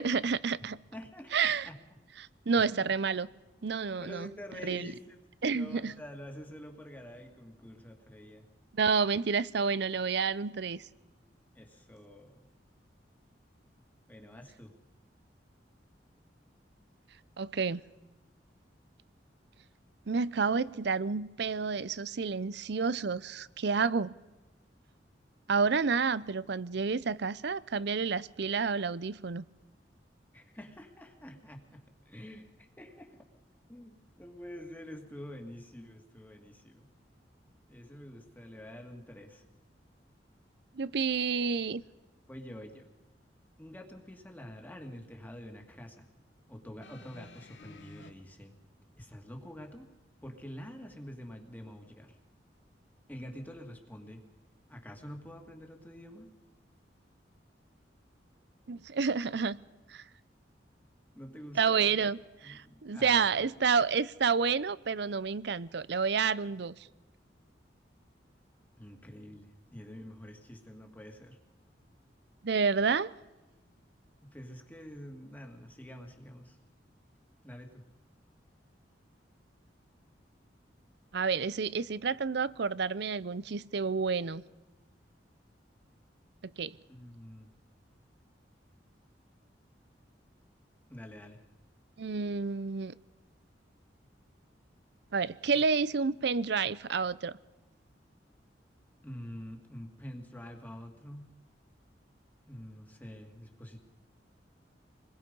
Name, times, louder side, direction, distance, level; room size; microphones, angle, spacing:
voice 1, 0.0-0.8 1.3-1.7 2.5-3.3 3.6-4.3 4.6-4.9 5.4-5.9 8.7-10.8 17.4-17.8 20.1-24.2 25.5-29.4 40.8-41.8 58.7-59.6 59.9-60.0 61.6-62.2 62.8-66.8 72.4-73.1 81.1-84.4 86.6-86.8 92.0-92.9 95.1-97.4, right 5 dB, 70° right, 0.6 m, -29 dB
voice 2, 0.9-1.7 2.5-2.9 4.0-5.2 5.4-8.4 11.5-12.5 14.1-14.7 30.3-33.2 33.7-36.9 37.7-39.4 42.3-42.9 43.6-46.1 46.5-48.5 49.0-49.9 50.2-52.2 53.1-54.2 54.7-56.3 61.2-62.1 62.4-63.5 68.8-71.4 74.2-76.6 77.4-77.8 86.9-87.5 90.9-91.4 99.0-101.3 102.5-103.8, equal, 10° left, 2.4 m, -47 dB
sound 1, 46.8-48.1 49.1-49.2, left 2 dB, 80° left, 1.4 m, -52 dB
27.5 x 21.0 x 5.4 m
head